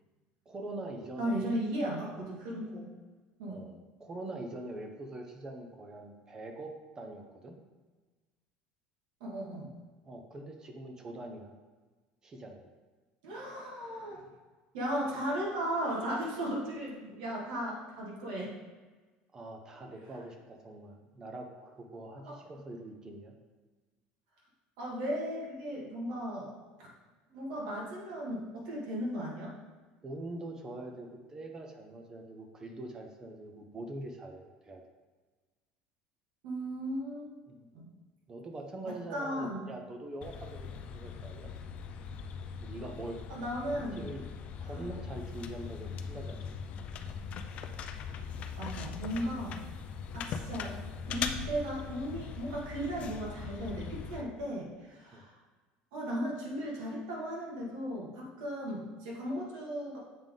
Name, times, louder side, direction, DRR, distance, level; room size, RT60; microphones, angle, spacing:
voice 1, 0.5-1.6 3.5-7.6 10.1-11.5 12.2-12.6 19.3-23.3 30.0-34.8 37.5-37.6 38.3-41.5 42.6-43.2 44.0-44.3 44.6-46.4 55.1-55.2, right 2 dB, 20° right, 3 dB, 0.6 m, -43 dB
voice 2, 1.2-2.9 3.4-3.6 9.2-9.7 13.2-14.2 14.7-18.5 22.2-22.4 24.8-26.9 27.3-29.6 36.4-37.3 37.7-37.9 38.9-39.6 43.3-44.1 44.6-44.9 48.6-49.6 50.1-50.8 51.1-55.4 55.9-60.0, equal, 80° right, -3 dB, 1.9 m, -36 dB
sound 1, 40.2-54.2, left 6 dB, 40° left, 0.4 m, -40 dB
7.4 x 3.5 x 3.7 m, 1.3 s
cardioid pair, 160°, 3 cm